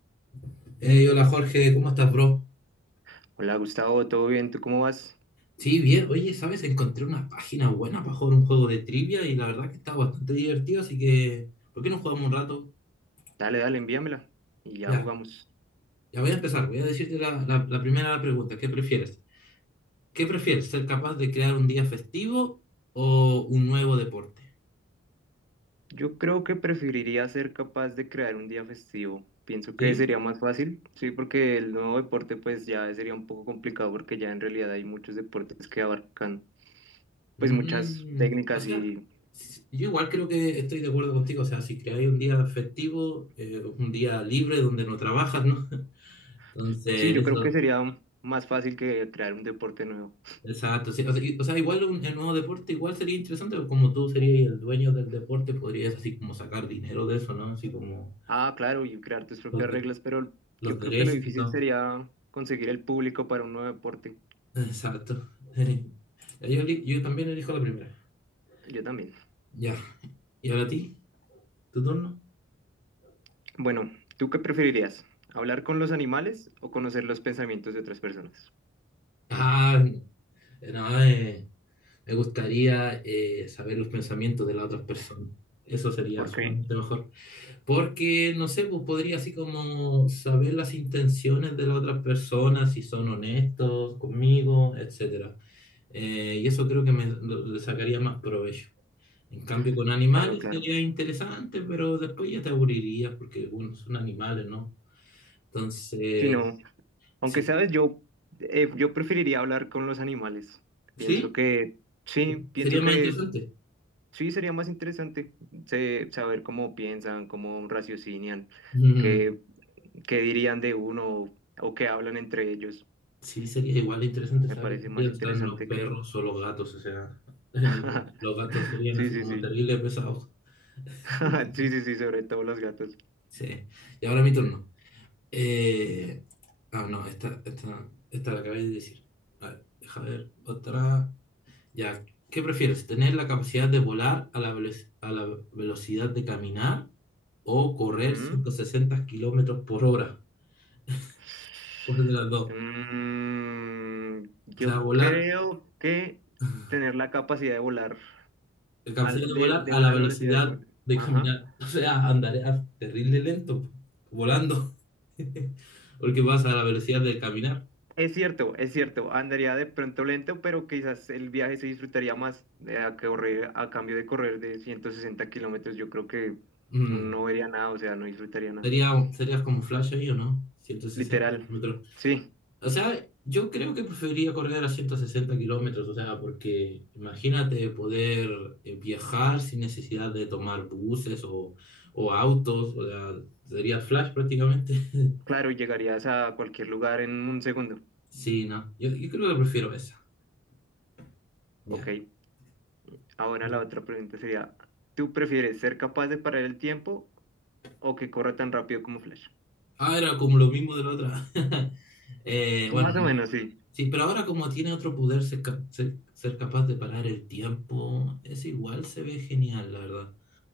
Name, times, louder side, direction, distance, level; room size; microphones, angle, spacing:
voice 1, 0.4-2.4 5.6-11.4 11.8-12.6 14.9-15.1 16.1-19.1 19.4-19.5 20.1-22.5 22.9-24.3 29.8-30.0 37.4-38.3 38.5-38.8 39.4-47.5 50.4-58.1 59.5-59.8 60.6-61.5 64.5-65.9 66.2-67.9 69.5-69.9 70.4-70.9 71.7-72.2 79.3-80.0 80.6-81.4 82.1-85.3 85.7-98.6 99.3-104.7 105.1-105.2 105.5-106.4 107.3-107.4 111.0-111.3 112.6-113.4 118.7-119.2 123.2-127.1 127.5-128.0 128.2-130.2 130.9-131.3 133.3-134.6 134.9-135.1 135.3-136.2 136.7-138.9 139.4-141.1 141.7-142.0 142.3-146.8 147.5-150.1 150.9-151.1 151.9-152.5 154.6-155.2 156.4-156.7 158.9-160.5 160.9-163.7 164.1-164.7 165.2-167.6 176.7-177.1 178.6-180.4 180.7-181.0 181.5-182.0 182.6-195.1 198.1-200.0 201.7-201.9 209.8-212.0 212.2-213.1 213.8-220.1, left 1 dB, 45° left, 6.0 m, -26 dB
voice 2, 3.1-5.1 13.4-14.2 14.6-15.3 25.9-29.2 29.5-36.4 37.4-39.0 39.4-39.5 46.4-46.5 47.0-48.0 48.2-50.4 58.3-60.3 60.6-62.1 62.4-64.1 68.6-69.1 73.6-75.0 75.3-76.4 76.7-78.3 84.9-85.1 86.2-86.5 100.1-100.6 106.2-106.5 107.2-107.9 108.4-110.6 111.0-111.7 112.1-113.1 114.1-118.7 119.0-119.3 120.1-121.3 121.6-122.8 124.5-125.9 127.6-128.1 128.5-129.5 131.0-132.9 147.9-148.4 151.2-152.0 152.5-154.3 154.6-154.7 155.0-155.5 155.8-156.1 156.7-158.2 159.0-160.6 161.0-161.3 168.0-176.4 176.7-178.7 181.0-181.5 182.0-182.3 195.3-197.8 201.7-202.0 202.9-204.5 205.0-207.0 207.8-209.3 212.7-213.5, right 3 dB, 65° right, 1.2 m, -29 dB
10.0 x 7.0 x 4.7 m
head